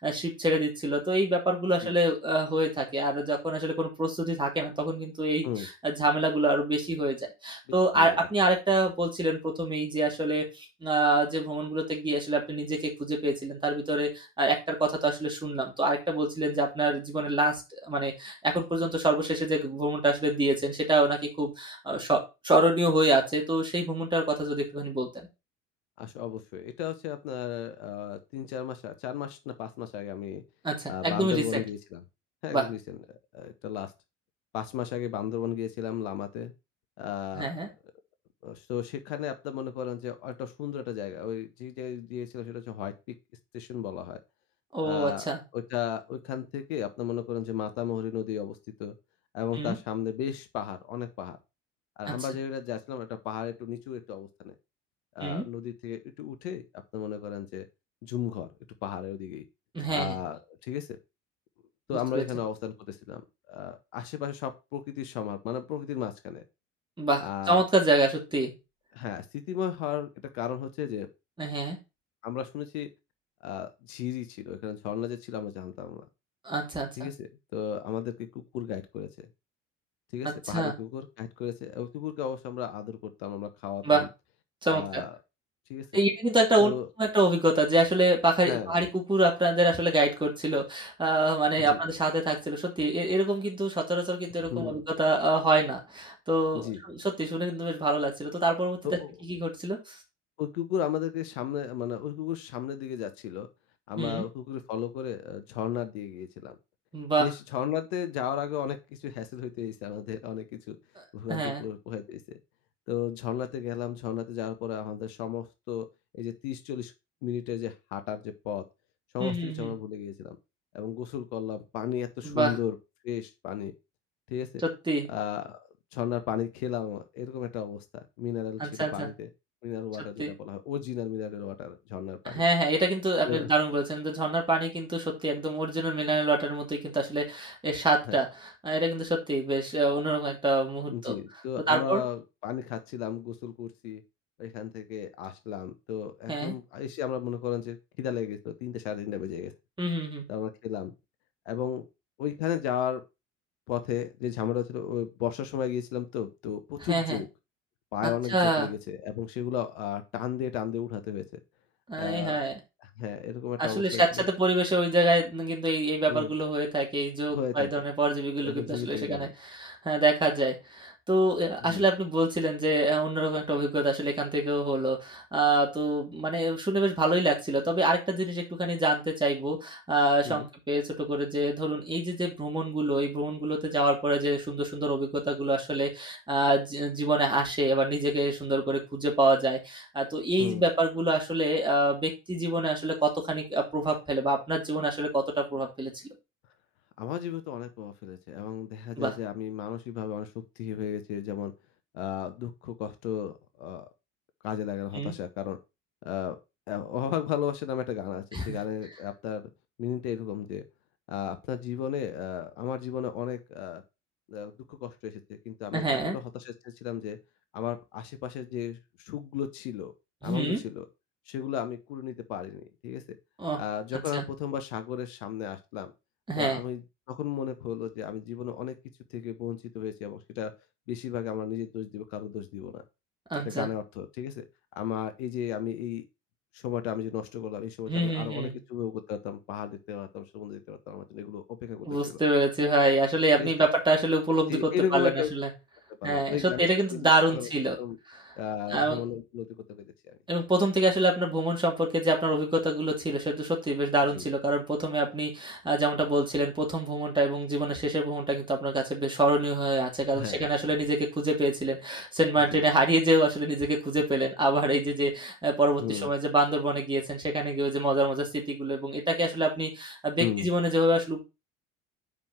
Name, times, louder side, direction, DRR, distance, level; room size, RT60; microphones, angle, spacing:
voice 1, 0.0-25.3 30.6-31.6 32.5-32.6 37.4-37.7 44.7-45.4 49.6-49.8 52.1-52.2 55.2-55.4 59.7-60.2 62.1-62.2 67.0-68.5 71.4-71.8 76.4-77.1 80.2-80.7 83.8-84.0 84.6-85.0 85.9-86.7 87.0-98.8 99.2-100.0 104.0-104.2 106.9-107.3 111.3-111.6 119.2-119.7 122.2-122.5 124.6-125.1 128.6-129.1 130.0-130.3 132.2-141.1 141.7-142.0 146.3-146.5 149.8-150.3 156.9-157.2 158.0-158.7 161.9-162.5 163.6-195.9 199.0-199.1 204.9-205.1 208.3-208.6 215.7-216.2 220.2-220.6 223.4-223.6 223.9-224.3 226.3-226.6 233.3-233.7 237.9-238.6 241.9-245.5 246.0-247.8 248.7-249.0 250.3-271.2, right 1 dB, 15° right, 2 dB, 2.6 m, -26 dB
voice 2, 7.9-8.3 26.0-30.4 30.9-32.0 32.4-33.0 33.3-33.9 34.5-36.5 37.0-37.5 38.4-42.9 43.5-44.2 44.8-45.3 45.5-48.9 49.3-51.4 52.0-54.5 55.1-56.6 56.9-57.7 58.0-58.5 58.8-59.5 59.9-60.9 61.9-63.2 63.5-66.4 67.2-67.6 68.9-70.1 70.3-71.1 72.2-72.9 73.4-76.0 77.0-79.3 80.1-84.1 84.7-85.2 85.7-85.8 86.6-86.9 88.5-88.7 91.7-91.8 94.5-94.8 96.5-96.8 98.8-99.1 100.4-103.5 103.9-106.5 107.2-110.8 111.1-112.2 112.9-115.9 116.2-116.9 117.2-118.6 119.1-120.4 120.7-122.8 123.0-123.7 124.3-124.5 125.1-127.8 128.2-129.3 129.6-132.4 133.2-133.5 138.1-138.2 140.9-144.0 144.4-149.5 150.3-150.9 151.5-151.8 152.2-153.0 153.7-157.3 157.9-161.2 162.0-162.4 162.8-164.2 166.1-166.3 167.3-167.8 168.4-169.3 171.6-171.8 180.2-180.5 190.4-190.6 197.0-201.5 201.9-203.9 204.4-205.6 206.0-206.4 206.7-209.5 209.8-210.6 211.1-213.8 214.3-215.8 216.1-217.2 217.5-219.9 220.2-220.8 221.3-223.2 223.6-225.9 226.4-226.8 227.1-228.7 229.1-230.5 230.9-232.8 233.4-234.4 234.8-236.0 236.5-242.2 243.4-243.5 244.5-245.3 246.0-247.5 247.8-248.0 248.4-250.2 254.1-254.3 260.1-260.5 262.5-262.6 265.8-266.1 270.2-270.5, left 10 dB, 60° left, 9 dB, 0.8 m, -34 dB
5.1 x 4.9 x 5.8 m, 0.26 s
figure-of-eight pair, 60°, 36 cm